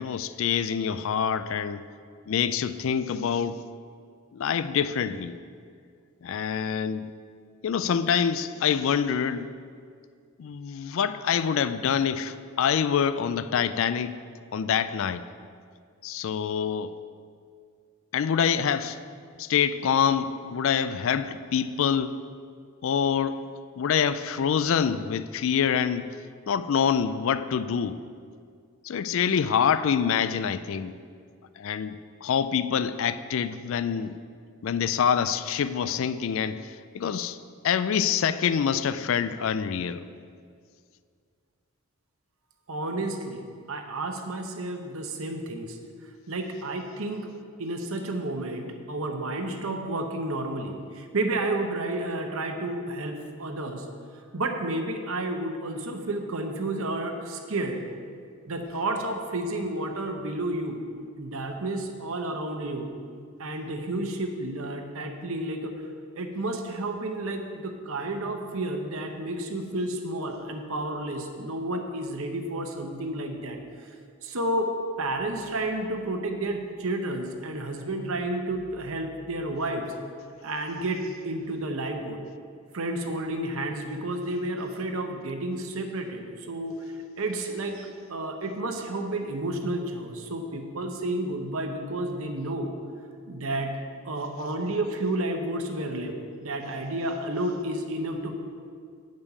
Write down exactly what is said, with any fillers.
know stays in your heart and makes you think about life differently. And you know sometimes I wondered what I would have done if I were on the Titanic on that night. So, and would I have stayed calm? Would I have helped people? Or would I have frozen with fear and not known what to do? So it's really hard to imagine, I think, and how people acted when when they saw the ship was sinking, and because every second must have felt unreal. Honestly, I ask myself the same things. Like I think in a, such a moment, our mind stop working normally. Maybe I would try, uh, try to help others, but maybe I would also feel confused or scared. The thoughts of freezing water below you, darkness all around you, and the huge ship uh, tattling like it must have been like the kind of fear that makes you feel small and powerless. No one is ready for something like that. So parents trying to protect their children and husband trying to help their wives and get into the lifeboat, friends holding hands because they were afraid of getting separated. So it's like uh, it must have been emotional chaos. So people saying goodbye because they know that uh, only a few lifeboats were left. That idea alone is enough to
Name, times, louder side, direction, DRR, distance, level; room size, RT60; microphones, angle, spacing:
voice 1, 0.0-1.8 2.3-3.6 4.3-5.4 6.2-7.1 7.6-9.5 10.4-14.2 14.5-15.2 16.0-16.9 18.1-19.0 19.4-22.2 22.8-23.4 23.8-26.1 26.5-28.0 28.8-30.9 31.6-34.2 34.6-37.4 37.6-40.0, left 7 dB, 60° left, 13 dB, 0.3 m, -26 dB
voice 2, 42.7-43.4 43.7-45.8 46.3-47.3 47.6-53.9 54.3-57.8 58.5-60.8 61.2-62.9 63.4-65.7 66.2-73.9 74.2-74.7 75.0-79.9 80.4-82.2 82.7-86.8 87.2-92.7 93.3-93.7 94.0-96.1 96.4-98.3, right 1 dB, 70° right, 4 dB, 0.9 m, -31 dB
8.1 x 5.3 x 7.1 m, 2.2 s
head